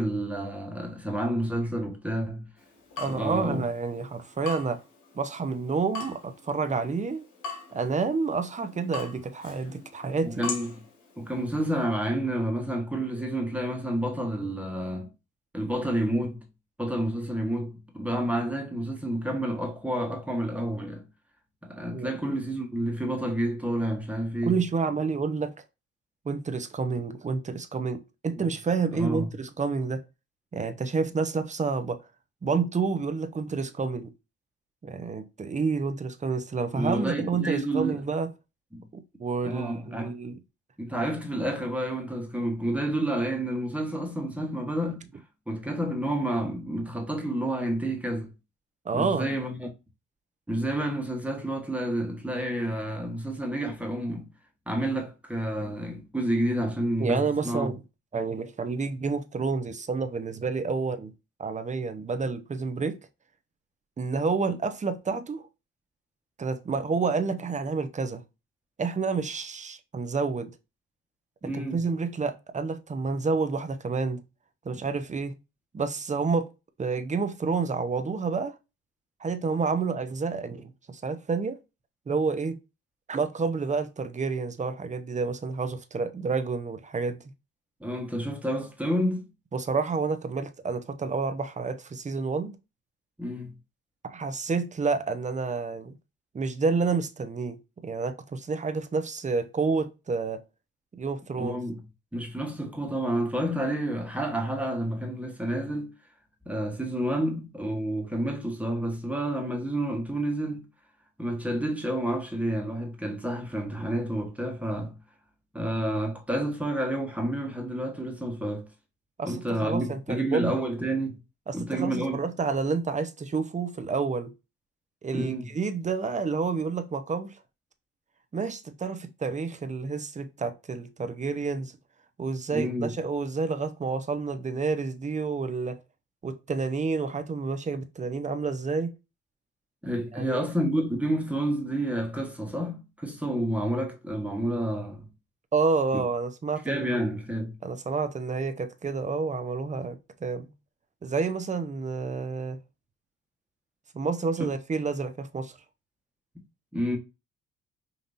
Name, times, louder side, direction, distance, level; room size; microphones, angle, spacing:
voice 1, 0.0-2.5 3.0-3.6 10.2-10.8 11.2-15.1 15.5-16.5 16.8-21.0 21.6-24.6 28.9-29.3 36.7-38.0 38.7-38.8 39.4-40.1 40.8-45.0 45.5-48.3 48.9-49.7 50.5-54.3 54.7-57.7 71.4-71.8 74.7-74.8 87.8-89.3 93.2-93.5 101.4-101.8 102.1-105.9 106.4-110.7 111.2-115.0 115.5-118.7 119.2-121.2 121.5-122.2 125.1-125.5 132.5-133.0 139.8-145.1 146.6-147.6 154.4-154.5 156.7-157.0, right 1 dB, 5° right, 1.3 m, -29 dB
Water tap faucet / Drip, 2.6-11.8, left 4 dB, 80° left, 1.5 m, -42 dB
voice 2, 3.0-4.8 5.1-7.3 7.7-10.4 21.9-22.2 24.4-25.5 26.2-30.0 30.5-32.0 32.4-34.1 34.8-38.3 38.9-40.4 48.8-49.4 57.0-57.8 58.1-61.1 61.4-63.0 64.0-65.4 66.4-68.2 68.8-70.5 71.4-74.2 74.6-75.3 75.7-76.5 76.8-78.6 79.2-81.6 82.1-82.6 83.1-87.2 89.5-92.6 94.1-95.9 96.3-100.4 100.9-101.6 119.2-120.5 121.5-124.3 125.0-127.3 128.3-131.7 132.2-135.8 136.2-138.9 140.1-140.5 145.5-147.0 147.6-150.5 151.0-152.6 153.9-155.6, right 4 dB, 25° right, 0.7 m, -29 dB
5.2 x 2.9 x 2.6 m
cardioid pair, 90°, 30 cm